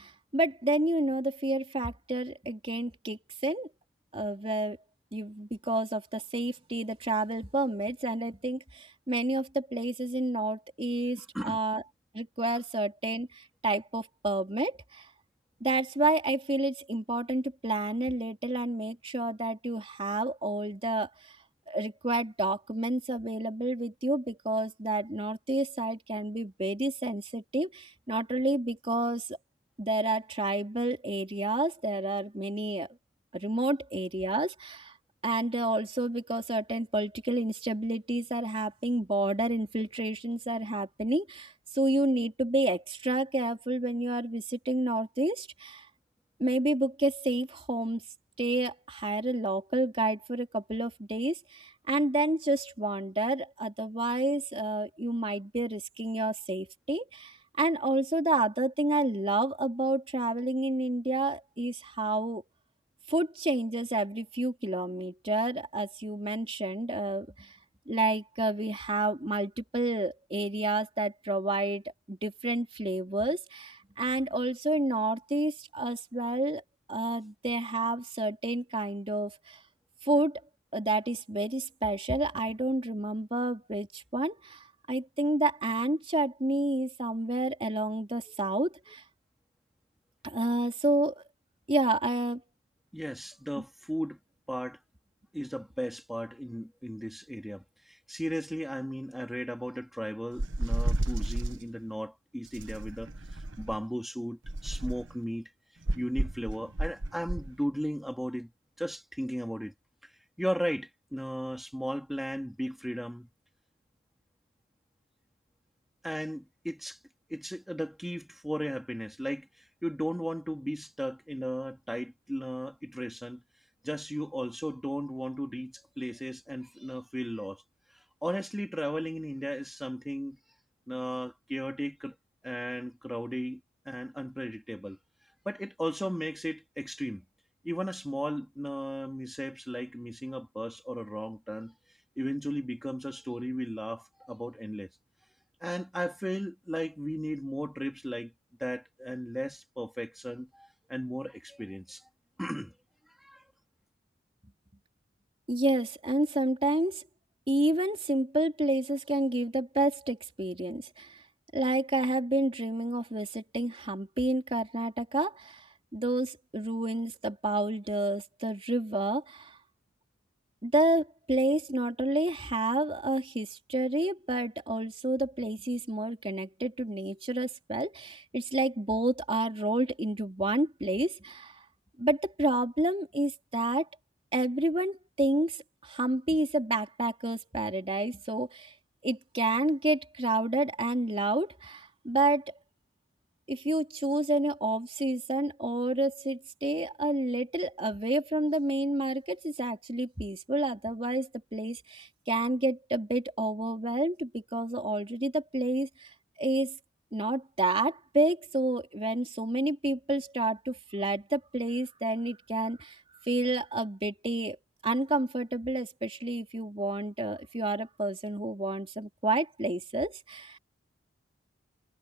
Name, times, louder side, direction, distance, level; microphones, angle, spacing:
voice 1, 0.0-3.7 4.1-4.8 5.1-11.8 12.1-15.0 15.6-21.1 21.7-29.4 29.8-32.9 33.3-34.9 35.2-45.9 46.4-48.0 48.4-62.4 63.1-67.6 67.9-71.8 72.1-76.6 76.9-79.6 80.0-80.4 80.7-89.0 90.2-91.1 91.7-92.4 93.5-93.6 155.5-157.0 157.5-161.2 161.5-165.7 165.9-169.6 170.6-181.6 182.0-183.9 184.3-188.7 189.0-192.5 193.5-206.1 206.4-206.7 207.1-213.0 213.3-214.6 214.8-220.6, right 2 dB, 30° right, 3.2 m, -29 dB
voice 2, 92.9-94.2 94.5-94.8 95.3-105.5 105.9-108.5 108.8-109.7 110.4-113.3 116.0-117.0 117.3-123.4 123.8-127.6 128.2-130.4 130.9-132.2 132.4-135.0 135.4-137.2 137.6-141.7 142.2-144.9 145.6-148.3 148.6-152.0 152.4-152.7 153.2-153.4, equal, ahead, 2.8 m, -36 dB
dh flutter collection, 100.4-101.6 102.5-103.8 104.4-105.1 105.9-107.5, right 1 dB, 80° right, 1.4 m, -31 dB
head